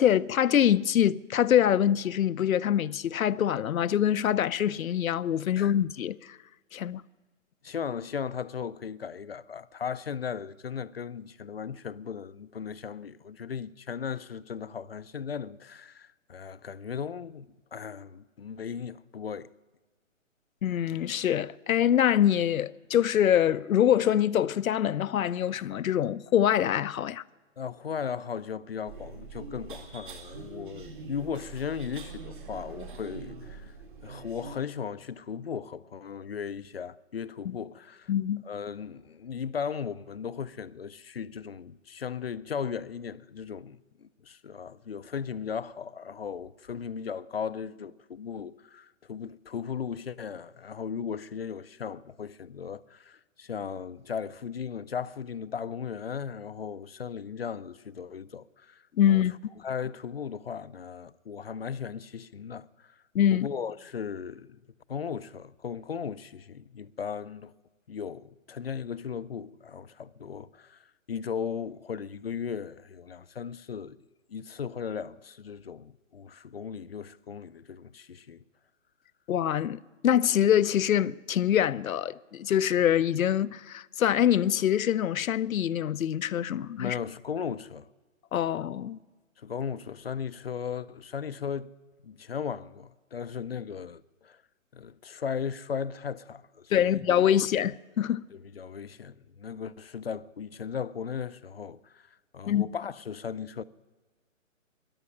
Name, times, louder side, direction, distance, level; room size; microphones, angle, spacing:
voice 1, 0.0-6.4 6.7-7.0 20.6-27.2 37.4-37.6 38.1-38.4 59.0-59.4 63.1-63.5 79.3-87.0 88.3-89.0 96.7-98.2 102.5-102.7, left 10 dB, 90° left, 0.7 m, -25 dB
voice 2, 7.6-19.5 27.6-33.7 34.0-38.1 38.4-59.2 59.6-63.0 63.3-64.5 64.9-67.5 67.9-74.0 74.3-78.4 86.8-87.9 89.4-91.7 92.0-94.4 94.7-97.0 98.3-103.6, left 7 dB, 50° left, 0.5 m, -37 dB
sound 1, 28.9-34.5, right 4 dB, 40° right, 2.1 m, -43 dB
14.0 x 11.0 x 9.5 m
hypercardioid pair, 175°, 40 cm